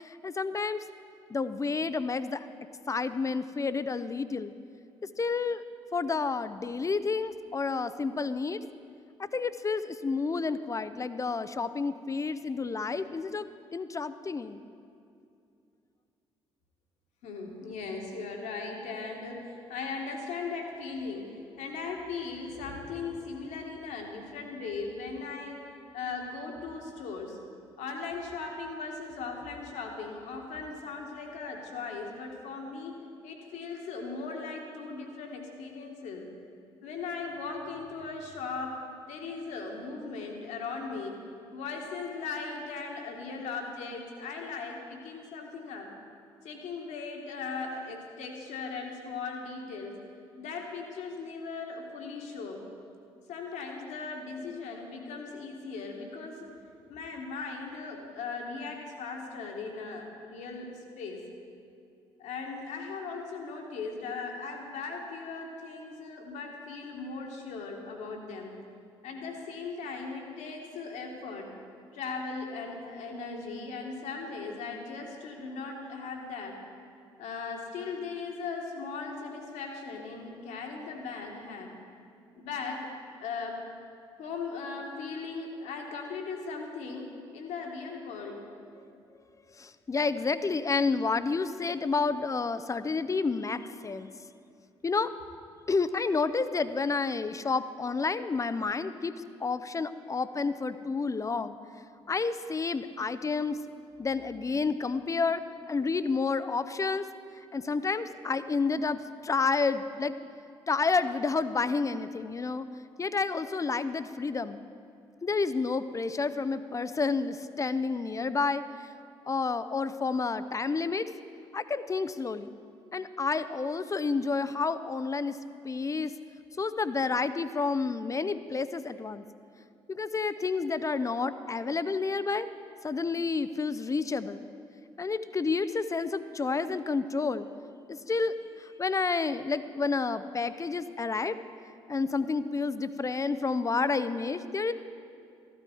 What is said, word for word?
And sometimes the wait makes the excitement faded a little. Still, for the daily things or uh, simple needs, I think it feels smooth and quiet, like the shopping fades into life instead of interrupting it. Hmm, yes, you are right, and I understand that feeling, and I feel something similar in a different way when I uh, go to stores. Online shopping versus offline shopping often sounds like a choice, but for me, it feels more like two different experiences. When I walk into a shop, there is a movement around me, voices, light, and real objects. I like picking something up, checking weight, uh, ex- texture, and small details that pictures never fully show. Sometimes the decision becomes easier because my mind uh, reacts faster in a real space. And I have also noticed uh, I buy fewer things uh, but feel more sure about them. At the same time, it takes uh, effort, travel, and energy, and some days I just do not have that. Uh, still, there is a small satisfaction in carrying the bag hand bag uh, home, uh, feeling I completed something in the real world. Yeah, exactly. And what you said about uh, certainty makes sense. You know, I noticed that when I shop online, my mind keeps option open for too long. I saved items, then again compare and read more options, and sometimes I ended up tired, like tired without buying anything. You know. Yet I also like that freedom. There is no pressure from a person standing nearby uh, or from a time limits. I can think slowly. And I also enjoy how online space shows the variety from many places at once. You can say things that are not available nearby suddenly feels reachable. And it creates a sense of choice and control. Still, when I like when a package is arrived and something feels different from what I imaged, there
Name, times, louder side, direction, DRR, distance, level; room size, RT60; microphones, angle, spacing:
voice 1, 0.0-0.8 1.3-2.5 2.9-4.5 5.2-5.6 5.9-8.6 9.2-13.5 13.7-14.6 89.6-94.1 94.8-95.1 95.7-99.2 99.4-101.6 102.1-103.6 104.0-107.1 107.5-110.1 110.7-112.7 113.0-114.6 115.2-118.6 119.3-121.1 121.5-122.5 122.9-125.4 125.6-126.1 126.6-129.2 129.9-132.5 132.8-134.4 135.0-137.5 137.9-141.4 141.9-144.7, left 4 dB, 25° left, 13 dB, 0.6 m, -30 dB
voice 2, 17.2-27.4 27.8-32.9 33.2-36.3 36.8-45.9 46.4-50.0 50.4-52.7 53.3-56.5 56.9-61.3 62.2-68.6 69.0-71.5 71.9-76.6 77.2-81.7 82.4-82.9 83.2-83.7 84.2-88.4, left 4 dB, 60° left, 2 dB, 1.7 m, -38 dB
14.0 x 12.5 x 4.6 m, 2.5 s
figure-of-eight pair, 45°, 14 cm